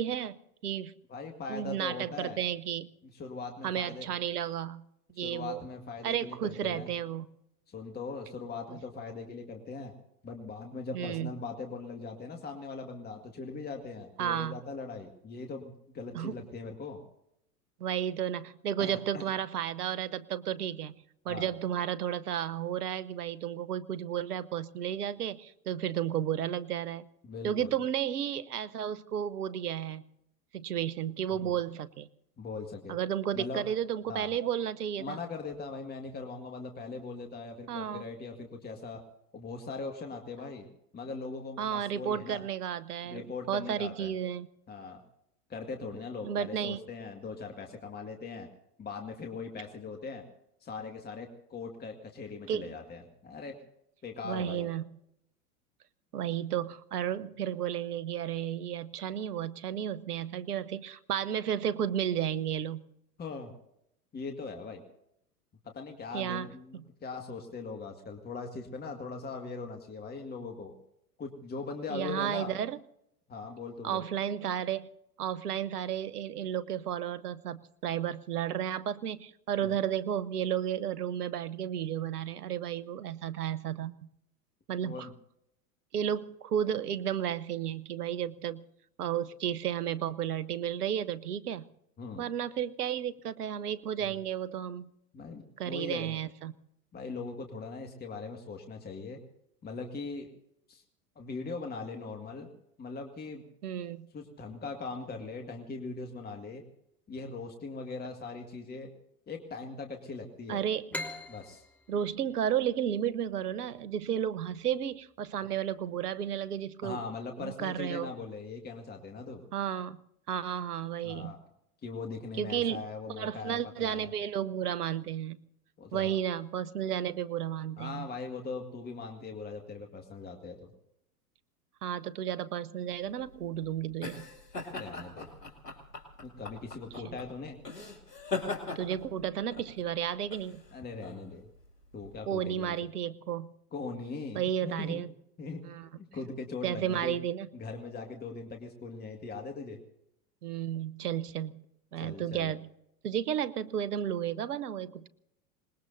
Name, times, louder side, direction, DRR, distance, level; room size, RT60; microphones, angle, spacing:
voice 1, 0.0-0.9 1.5-2.9 3.6-4.8 5.2-5.6 6.0-7.3 10.9-11.3 14.2-14.6 16.1-16.3 17.8-21.0 21.2-27.0 27.4-30.0 30.5-32.1 32.9-35.2 37.7-38.0 41.6-44.5 46.2-46.8 52.5-52.7 54.2-54.9 56.1-62.8 66.1-66.5 71.9-72.8 73.8-74.9 75.2-83.9 84.7-85.1 85.9-88.6 89.0-91.7 92.2-94.9 95.6-96.5 103.6-104.1 110.5-110.9 111.9-117.0 117.4-118.1 119.5-120.0 120.3-121.3 122.4-122.8 123.2-125.4 125.9-128.1 131.8-134.3 137.0-137.2 138.8-140.6 142.3-143.5 144.3-145.1 145.7-145.9 146.6-147.5 150.4-151.5 151.9-152.7 153.0-155.1, right 10 dB, 75° right, 14 dB, 1.0 m, -33 dB
voice 2, 1.1-2.4 3.0-4.2 5.1-6.9 7.7-9.9 10.2-17.0 18.8-19.3 21.3-21.5 27.2-27.8 31.3-31.5 32.4-33.0 33.3-33.7 34.1-34.3 35.0-39.0 39.3-40.7 40.9-42.4 43.0-44.1 44.7-45.0 45.5-48.5 48.8-50.2 50.6-53.6 54.0-54.7 63.2-63.5 64.1-64.8 65.6-70.7 71.2-72.5 73.3-74.0 79.6-79.7 84.8-85.1 92.0-92.2 95.1-96.2 96.9-99.2 99.6-100.3 100.7-100.8 101.2-102.5 102.8-103.4 104.1-106.6 107.1-108.9 109.3-110.6 111.3-111.6 116.8-119.4 121.0-121.4 121.8-124.1 125.8-126.2 127.8-130.7 134.7-135.3 136.2-137.6 140.7-141.5 141.9-142.7 143.7-145.0 145.4-145.6 146.0-147.2 147.5-149.8 152.0-152.5, left 4 dB, 20° left, 3 dB, 1.9 m, -40 dB
sound 1, 110.9-114.3, left 1 dB, 5° left, 1.9 m, -43 dB
sound 2, 132.9-142.1, left 3 dB, 85° left, 2.7 m, -40 dB
26.5 x 20.0 x 2.7 m, 0.78 s
figure-of-eight pair, 95°, 46 cm